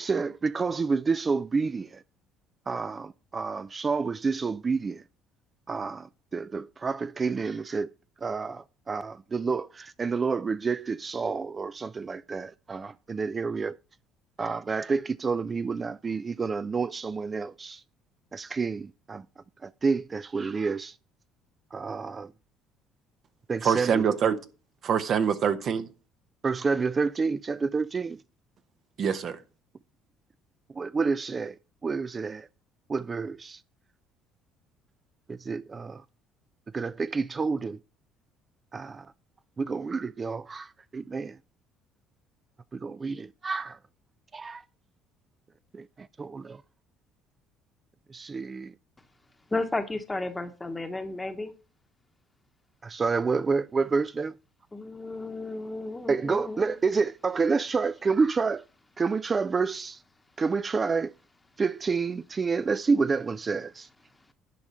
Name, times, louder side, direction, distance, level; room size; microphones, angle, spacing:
voice 1, 0.0-2.0 2.7-5.0 5.7-7.9 8.2-13.7 14.4-17.8 18.3-19.3 19.6-21.0 21.7-22.3 23.5-24.1 26.4-28.2 30.8-31.6 31.8-32.5 32.9-33.6 35.3-36.0 36.7-37.8 38.7-39.1 39.6-41.4 42.7-43.8 44.3-44.6 45.7-46.6 48.1-48.7 52.8-54.3 56.1-58.6 59.0-60.0 60.4-61.1 61.6-63.9, right 4 dB, 30° right, 0.3 m, -29 dB
voice 2, 23.6-24.4 24.8-25.9 29.0-29.4, right 7 dB, 50° right, 0.8 m, -25 dB
voice 3, 49.5-51.5 54.7-56.7, left 2 dB, 15° left, 1.0 m, -33 dB
10.5 x 5.0 x 4.2 m
supercardioid pair, 95°, 0 cm